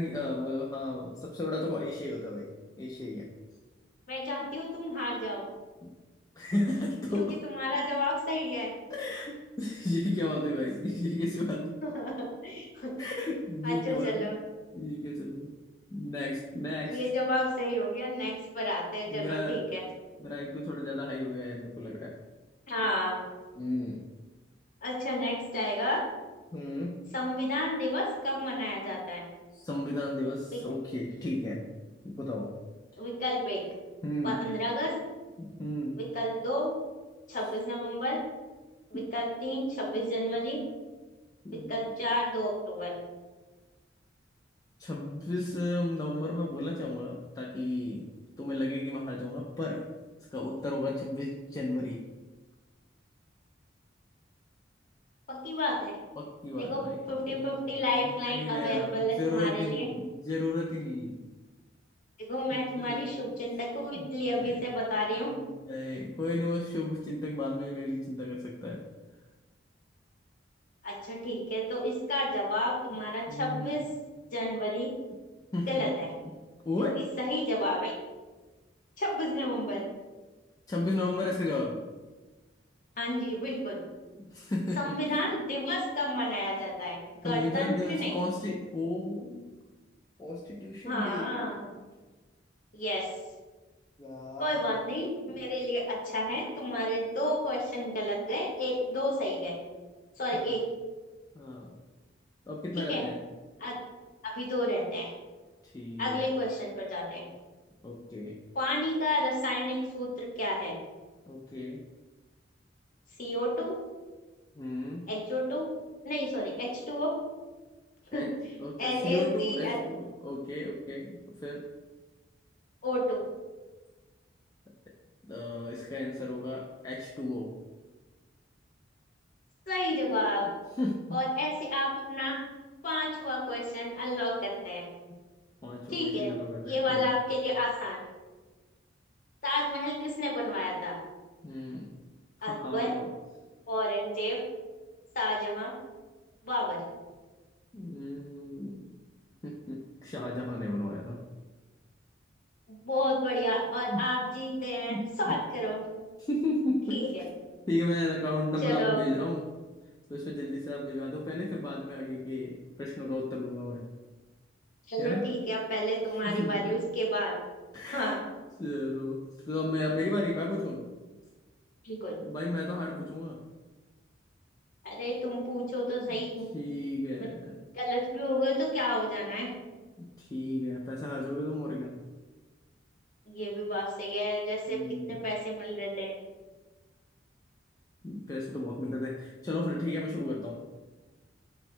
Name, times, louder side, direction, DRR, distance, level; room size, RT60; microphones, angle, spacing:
voice 1, 0.0-3.3 5.8-5.9 6.4-7.4 8.9-11.8 13.0-14.3 14.7-15.5 15.9-17.0 19.1-19.8 20.2-22.2 23.6-24.1 26.5-27.0 29.5-31.7 32.0-32.5 34.0-34.5 35.4-36.0 38.9-39.1 41.4-41.8 44.8-49.8 50.3-52.1 56.2-57.0 57.3-57.4 57.8-61.2 62.5-63.1 63.9-64.6 65.2-68.8 73.3-73.7 75.5-75.9 76.7-77.1 80.7-81.8 84.2-85.2 87.2-89.5 90.2-91.5 94.0-94.7 100.3-100.5 101.3-101.8 102.5-103.2 105.6-106.3 107.8-108.4 111.3-111.8 114.6-115.1 118.1-118.3 118.6-121.7 125.3-127.5 130.8-131.2 135.6-137.1 141.4-141.9 142.4-143.1 147.7-149.0 149.4-151.2 153.9-154.1 154.9-155.4 156.2-157.1 157.7-159.5 160.1-163.9 165.0-165.3 166.2-166.8 167.7-168.2 168.6-170.9 172.2-173.4 176.1-176.2 176.5-177.6 180.0-182.0 184.7-185.2 188.0-190.6, left 1 dB, 20° left, -3 dB, 0.3 m, -34 dB
voice 2, 4.1-5.4 7.1-8.7 11.8-12.9 13.6-14.4 16.9-19.8 22.7-23.2 24.8-26.0 27.1-29.2 30.5-30.6 33.0-33.6 34.2-34.9 36.0-36.7 37.3-38.2 38.9-40.6 41.7-42.9 55.3-56.0 56.6-56.8 57.1-59.8 62.3-65.3 70.8-73.8 74.3-74.9 75.7-76.1 76.8-77.9 79.0-79.8 83.0-83.8 84.8-87.0 87.2-88.1 90.8-91.6 92.7-93.1 94.4-99.5 100.2-100.6 102.9-103.0 103.6-103.8 104.2-105.1 106.0-107.2 108.5-110.7 113.2-113.7 115.1-115.6 116.0-117.1 118.1-118.3 118.8-119.8 122.8-123.2 129.7-130.5 131.1-132.4 132.8-134.8 135.9-136.3 136.6-138.0 139.4-140.9 142.4-142.9 143.7-144.4 145.1-145.7 146.4-146.8 152.8-155.8 156.9-157.3 158.6-159.0 164.9-167.3 167.9-168.2 171.8-172.2 174.8-176.4 177.2-177.3 177.7-179.5 183.3-184.8 185.1-186.1, left 1 dB, 50° left, -2 dB, 1.0 m, -31 dB
4.1 x 2.2 x 4.3 m, 1.2 s
head